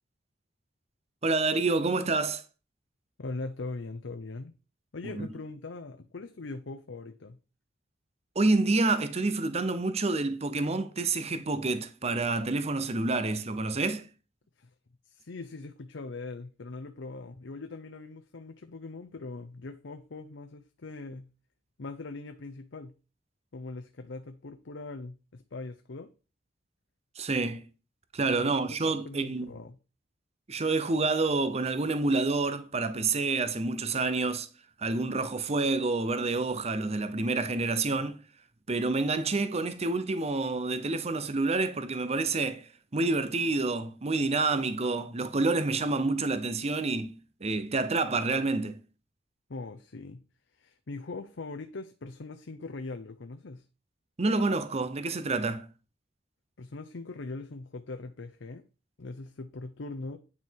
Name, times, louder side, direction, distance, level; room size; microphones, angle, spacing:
voice 1, 1.2-2.4 5.1-5.3 8.3-14.1 27.2-27.7 28.1-29.5 30.5-34.5 34.8-38.2 38.7-47.1 47.4-48.8 54.2-55.7, right 3 dB, 35° right, 0.8 m, -28 dB
voice 2, 3.2-4.5 4.9-7.4 14.6-14.7 15.1-21.3 21.8-22.9 23.5-26.1 28.2-29.8 49.5-50.2 50.5-53.6 56.6-58.6 59.0-60.2, left 3 dB, 85° left, 0.7 m, -41 dB
9.3 x 5.8 x 4.6 m
head